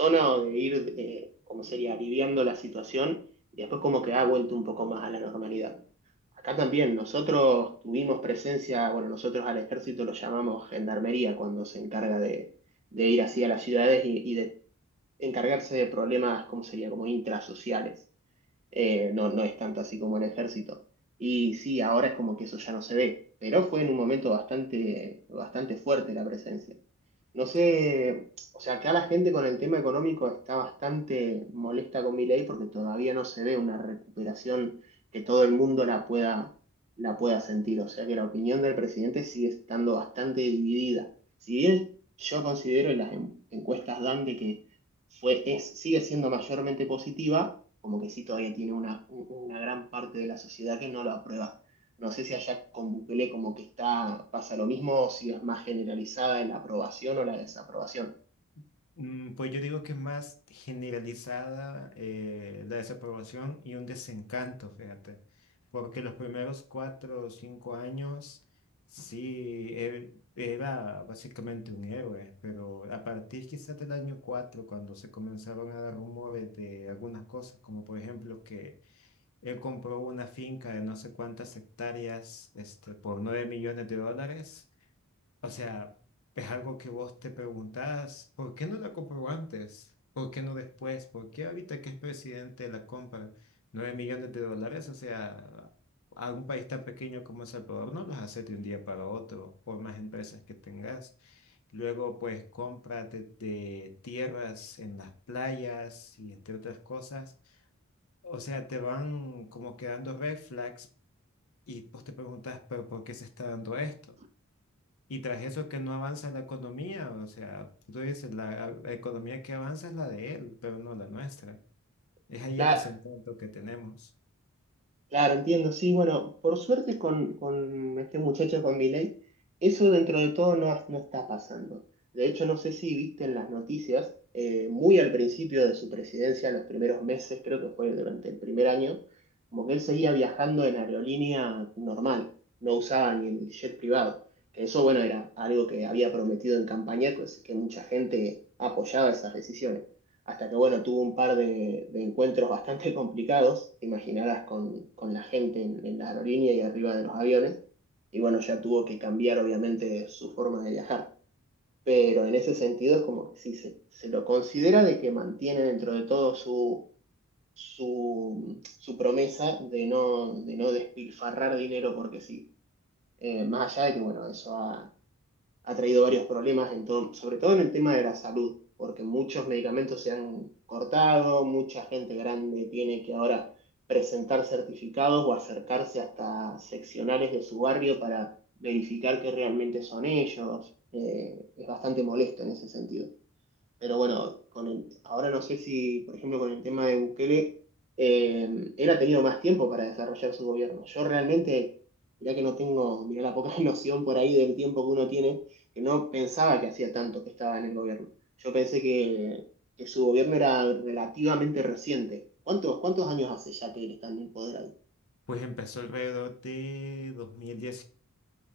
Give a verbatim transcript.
o de ir, eh, como sería, aliviando la situación y después como que ha vuelto un poco más a la normalidad. Acá también nosotros tuvimos presencia, bueno, nosotros al ejército lo llamamos gendarmería cuando se encarga de, de ir así a las ciudades y, y de encargarse de problemas, ¿cómo sería?, como intrasociales. Eh, no, no es tanto así como el ejército. Y sí, ahora es como que eso ya no se ve, pero fue en un momento bastante, bastante fuerte la presencia. No sé, o sea, acá la gente con el tema económico está bastante molesta con Milei porque todavía no se ve una recuperación que todo el mundo la pueda, la pueda sentir. O sea que la opinión del presidente sigue estando bastante dividida. Si bien yo considero, y las encuestas dan de que fue, es, sigue siendo mayormente positiva, como que sí todavía tiene una, una gran parte de la sociedad que no lo aprueba. No sé si allá con Bukele como que está, pasa lo mismo, o si es más generalizada en la aprobación o la desaprobación. Pues yo digo que es más generalizada eh, la desaprobación y un desencanto, fíjate. Porque los primeros cuatro o cinco años sí era básicamente un héroe, pero a partir quizás del año cuatro, cuando se comenzaron a dar rumores de algunas cosas, como por ejemplo que él compró una finca de no sé cuántas hectáreas este, por nueve millones de dólares. O sea, es algo que vos te preguntás, ¿por qué no la compró antes? ¿Por qué no después? ¿Por qué ahorita que es presidente la compra? nueve millones de dólares, o sea, a un país tan pequeño como El Salvador no los hace de un día para otro, por más empresas que tengas. Luego, pues, compra de, de tierras en las playas y entre otras cosas. O sea, te van como quedando red flags y vos te preguntas, ¿pero por qué se está dando esto? Y tras eso que no avanza la economía, o sea, tú dices, la, la economía que avanza es la de él, pero no la nuestra. Es ahí claro. El desencanto que tenemos. Claro, entiendo, sí, bueno, por suerte con, con este muchacho, con Milei, eso dentro de todo no, no está pasando. De hecho, no sé si viste en las noticias, eh, muy al principio de su presidencia, los primeros meses, creo que fue durante el primer año, como que él seguía viajando en aerolínea normal, no usaba ni el jet privado. Que eso, bueno, era algo que había prometido en campaña, pues que mucha gente apoyaba esas decisiones. Hasta que, bueno, tuvo un par de, de encuentros bastante complicados, te imaginarás, con, con la gente en, en la aerolínea y arriba de los aviones. Y bueno, ya tuvo que cambiar, obviamente, su forma de viajar. Pero en ese sentido es como que sí, se, se lo considera de que mantiene dentro de todo su, su, su promesa de no, de no despilfarrar dinero porque sí. Eh, más allá de que, bueno, eso ha, ha traído varios problemas, en todo, sobre todo en el tema de la salud, porque muchos medicamentos se han cortado, mucha gente grande tiene que ahora presentar certificados o acercarse hasta seccionales de su barrio para verificar que realmente son ellos. Eh, es bastante molesto en ese sentido. Pero bueno, con el, ahora no sé si, por ejemplo, con el tema de Bukele, eh, él ha tenido más tiempo para desarrollar su gobierno. Yo realmente, mirá que no tengo, mirá la poca noción por ahí del tiempo que uno tiene, que no pensaba que hacía tanto que estaba en el gobierno. Yo pensé que, que su gobierno era relativamente reciente. ¿Cuántos, cuántos años hace ya que él está en el poder ahí? Pues empezó alrededor de dos mil diez.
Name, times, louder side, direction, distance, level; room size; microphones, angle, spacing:
voice 1, 0.0-3.2 3.6-5.8 6.4-12.5 12.9-14.5 15.2-17.9 18.7-20.8 21.2-26.6 27.3-34.8 35.1-36.5 37.0-41.1 41.5-41.9 42.2-44.6 45.2-47.5 47.8-51.5 52.0-58.1 122.6-122.9 125.1-129.1 129.6-131.8 132.1-139.0 139.5-142.3 142.6-144.2 144.6-149.9 150.3-157.6 158.1-161.1 161.9-166.8 167.6-172.4 173.2-174.9 175.6-183.5 183.9-188.3 188.6-190.7 190.9-193.1 193.8-197.5 198.0-201.7 202.2-205.4 205.8-208.1 208.4-209.4 209.8-214.7, right 2 dB, 30° right, 0.4 m, -28 dB
voice 2, 59.0-65.2 65.7-68.4 68.9-79.1 79.4-84.6 85.4-85.9 86.4-89.9 90.2-93.3 93.7-95.7 96.2-107.3 108.2-110.9 111.7-114.2 115.1-121.6 122.3-124.1 215.3-217.8, left 3 dB, 75° left, 0.6 m, -38 dB
4.7 x 2.2 x 3.5 m
head